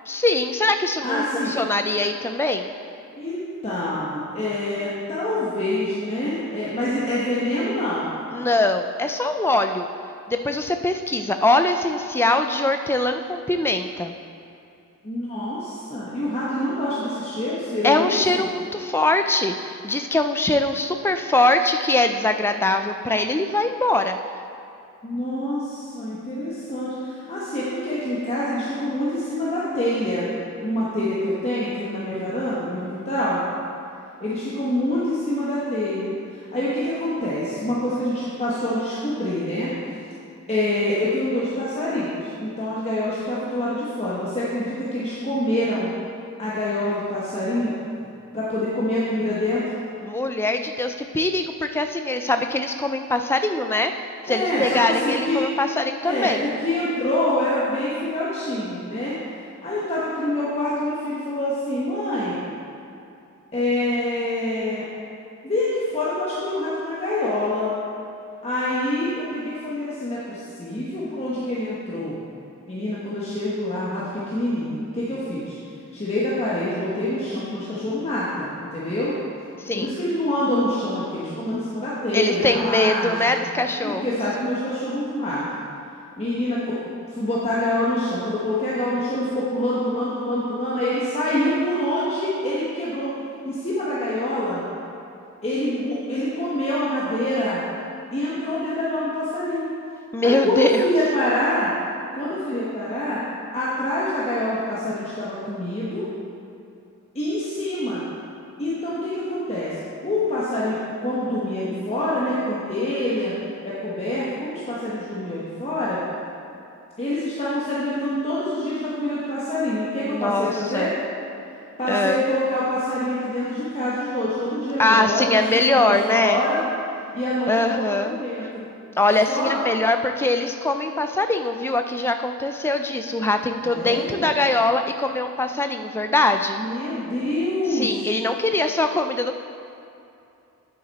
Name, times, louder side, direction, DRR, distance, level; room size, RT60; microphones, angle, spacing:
voice 1, 0.1-2.7 8.3-9.9 10.3-14.1 17.8-24.2 50.0-53.9 54.3-56.5 79.6-79.9 82.1-84.2 100.1-100.8 120.1-120.9 121.9-122.2 124.8-126.4 127.5-128.1 129.0-136.6 137.7-139.3, left 2 dB, 10° left, 6 dB, 0.3 m, -22 dB
voice 2, 1.0-1.6 3.2-8.1 15.0-18.5 25.0-30.3 30.6-33.4 34.2-36.1 36.5-39.7 40.5-45.9 46.4-47.7 48.3-49.8 54.3-55.4 56.0-59.2 59.6-62.4 63.5-64.8 65.4-67.7 68.4-72.1 72.7-75.6 75.9-79.2 79.7-83.3 83.8-85.4 86.2-86.8 87.1-93.1 93.4-94.6 95.4-97.6 98.1-99.7 100.2-101.7 102.1-103.2 103.5-106.1 107.1-108.0 108.6-109.7 110.0-113.3 113.6-116.0 117.0-120.9 121.8-126.6 127.1-128.7 129.3-129.6 133.6-134.3 136.6-138.1, left 1 dB, 30° left, -8 dB, 1.2 m, -25 dB
9.5 x 8.0 x 4.1 m, 2.7 s
head